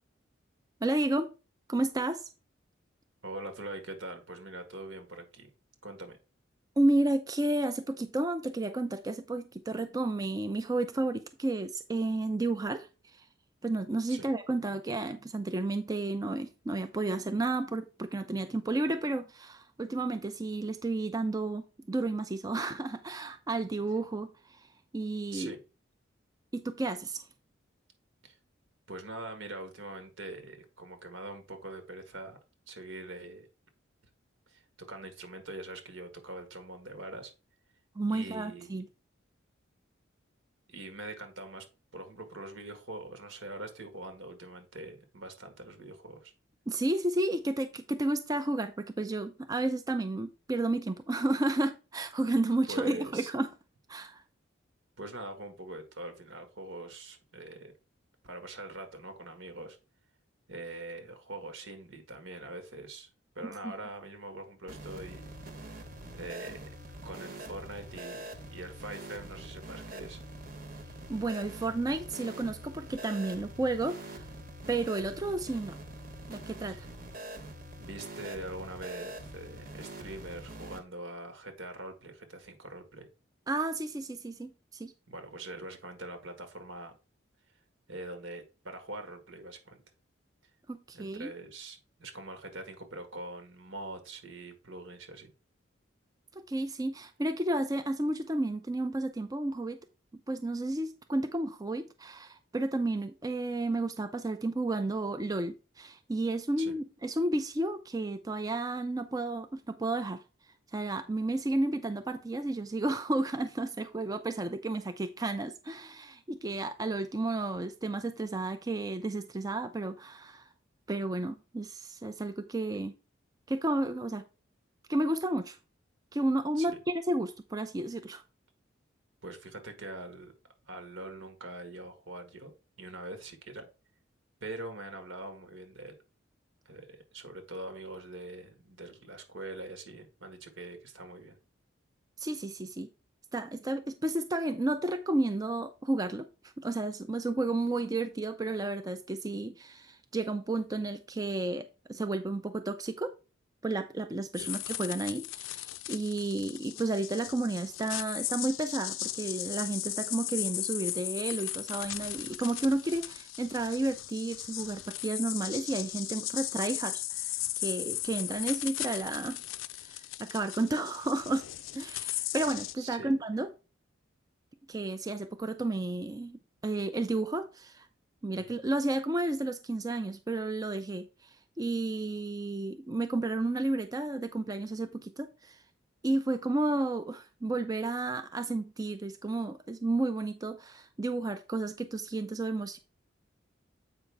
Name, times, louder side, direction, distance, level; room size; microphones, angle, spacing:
voice 1, 0.8-1.3 1.7-2.3 6.8-13.2 13.6-24.7 24.9-25.5 26.5-27.2 38.0-38.9 46.7-53.5 53.9-54.2 71.1-74.3 74.7-75.8 76.3-76.9 83.5-84.9 90.7-91.3 96.5-99.8 100.3-110.2 110.7-120.5 120.9-122.9 123.5-124.2 124.9-125.6 126.1-128.2 142.2-142.9 143.3-146.3 146.6-153.1 153.6-169.4 169.8-171.5 171.7-173.5 174.7-177.9 178.2-185.6 186.0-192.8, right 2 dB, 20° right, 0.4 m, -32 dB
voice 2, 3.2-5.5 5.8-6.2 14.1-14.3 25.3-25.6 28.2-28.4 28.9-32.4 32.7-33.5 34.5-37.3 38.1-38.8 40.7-41.6 41.9-46.3 52.7-53.3 55.0-57.7 58.2-59.8 60.5-63.1 63.3-65.2 66.1-66.7 67.0-68.2 68.5-70.2 76.7-76.9 77.7-83.1 85.1-86.9 87.9-89.8 90.9-95.3 106.6-106.8 126.6-126.8 129.2-130.3 130.6-132.5 132.8-133.7 134.4-135.9 136.6-141.4 154.4-154.5 172.8-173.1 178.4-178.6, right 2 dB, 85° right, 1.7 m, -43 dB
sound 1, 64.7-80.8, right 1 dB, 45° right, 1.1 m, -44 dB
sound 2, 154.3-172.7, left 16 dB, 85° left, 0.4 m, -37 dB
7.9 x 5.3 x 3.4 m
head